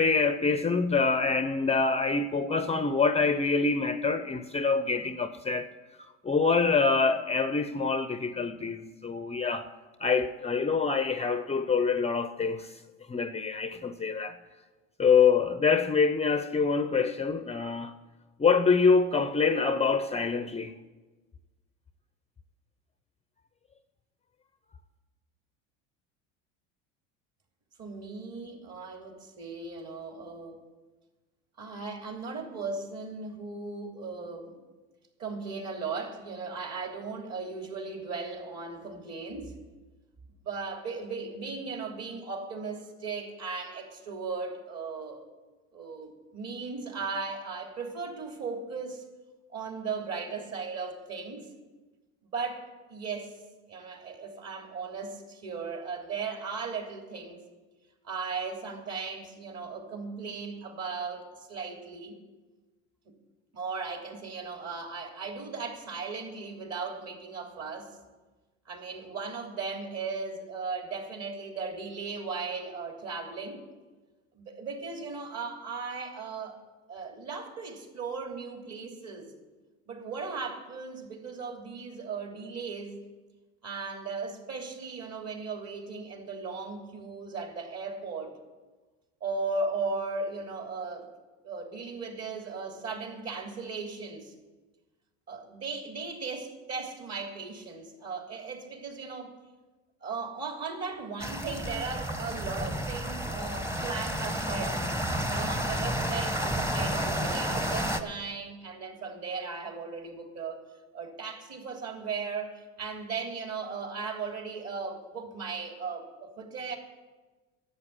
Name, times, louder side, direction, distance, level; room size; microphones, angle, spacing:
voice 1, 0.0-5.7 6.2-9.7 10.0-12.8 13.1-14.4 15.0-17.9 18.4-20.7, left 5 dB, 15° left, 0.6 m, -25 dB
voice 2, 27.8-30.6 31.6-34.5 35.2-39.6 40.4-45.2 45.7-49.0 49.5-51.5 52.3-53.3 53.7-57.4 58.0-62.2 63.5-68.0 68.7-73.6 74.3-79.3 79.9-83.0 83.6-88.3 89.2-91.1 91.4-94.3 95.3-99.3 100.0-104.9 105.3-110.6 110.9-116.8, right 4 dB, 40° right, 3.1 m, -37 dB
sound 1, 101.2-108.0, equal, 5° right, 1.1 m, -31 dB
11.0 x 8.0 x 9.9 m
supercardioid pair, 90°, 38 cm